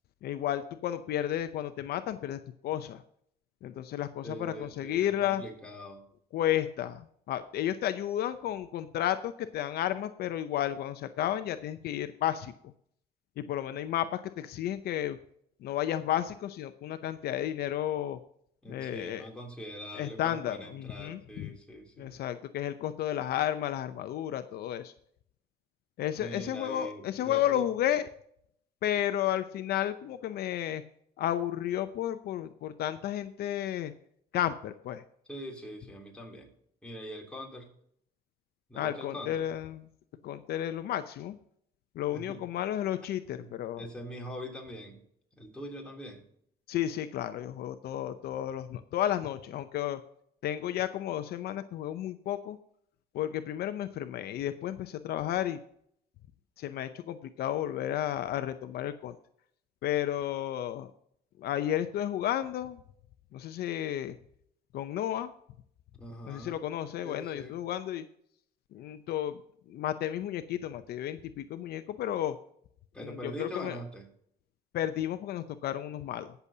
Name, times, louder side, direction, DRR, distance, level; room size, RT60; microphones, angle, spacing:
voice 1, 0.2-3.0 3.6-5.4 6.3-12.5 13.4-15.2 15.6-18.2 18.7-19.2 19.9-21.5 22.0-24.9 26.0-28.1 28.8-30.8 31.2-33.9 34.3-35.0 38.8-39.9 40.2-41.4 42.0-43.8 46.7-50.0 50.4-52.6 53.1-55.6 56.6-59.2 59.8-60.9 61.4-62.8 63.3-64.2 64.7-65.3 66.3-68.0 68.7-69.4 69.7-72.4 73.0-73.8 74.7-76.3, left 11 dB, 65° left, 10 dB, 0.7 m, -32 dB
voice 2, 4.2-6.0 18.6-22.1 26.2-27.6 35.3-36.5 36.8-37.7 38.7-39.5 42.1-42.4 43.3-43.5 43.8-45.0 45.3-46.2 66.0-66.6 67.0-67.6 72.9-74.1, equal, 5° left, -1 dB, 3.1 m, -43 dB
20.0 x 7.0 x 2.8 m, 0.68 s
cardioid pair, 110°, 17 cm